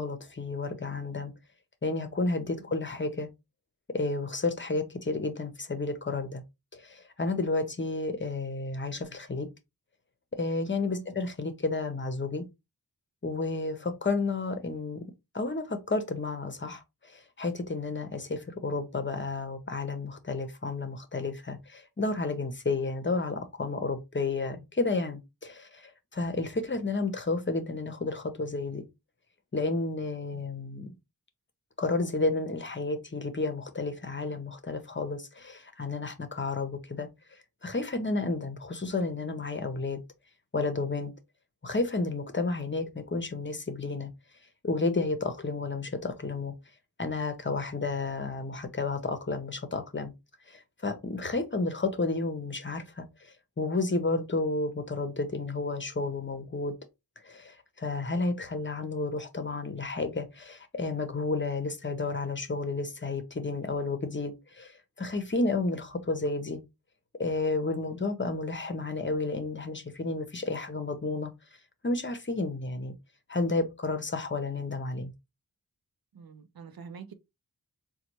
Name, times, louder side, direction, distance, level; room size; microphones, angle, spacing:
voice 1, 0.0-1.3 1.8-3.3 3.9-6.4 6.7-9.5 10.3-12.4 13.2-15.0 15.3-28.8 29.5-30.9 31.8-37.1 37.6-40.0 40.5-41.1 41.6-44.1 44.6-46.5 47.0-50.1 50.5-56.7 57.2-66.6 67.2-71.3 71.8-72.9 73.3-75.1, left 3 dB, 30° left, 0.7 m, -31 dB
voice 2, 76.1-77.1, right 6 dB, 70° right, 0.6 m, -46 dB
4.1 x 2.3 x 2.9 m
wide cardioid pair, 60°, 38 cm